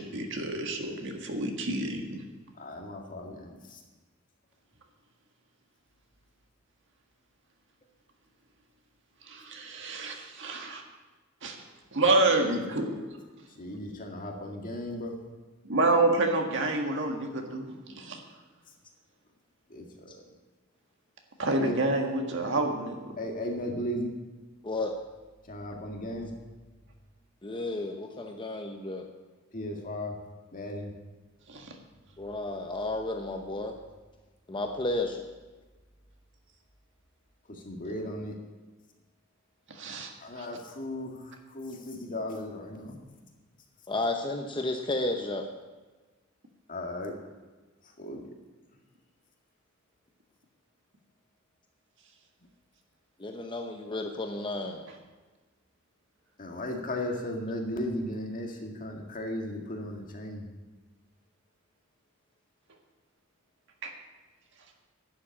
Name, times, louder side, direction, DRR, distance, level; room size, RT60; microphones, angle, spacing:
voice 1, 0.0-2.2 9.3-10.8 11.4-11.6 11.9-13.0 15.6-18.2 21.4-23.2 31.5-31.7 39.7-40.1 63.8-63.9, right 2 dB, 60° right, 3 dB, 1.7 m, -28 dB
voice 2, 2.6-3.8 13.6-15.1 19.7-20.2 21.6-21.8 23.2-24.1 25.5-26.3 29.5-30.2 30.5-30.9 37.5-38.4 40.2-43.0 46.7-47.1 48.0-48.2 56.4-60.5, left 1 dB, 40° left, 1 dB, 1.9 m, -36 dB
voice 3, 24.6-24.9 27.4-29.1 32.2-33.7 34.5-35.3 43.9-45.5 53.2-54.8, left 2 dB, 25° left, 4 dB, 0.8 m, -32 dB
11.5 x 7.4 x 8.5 m, 1.3 s
head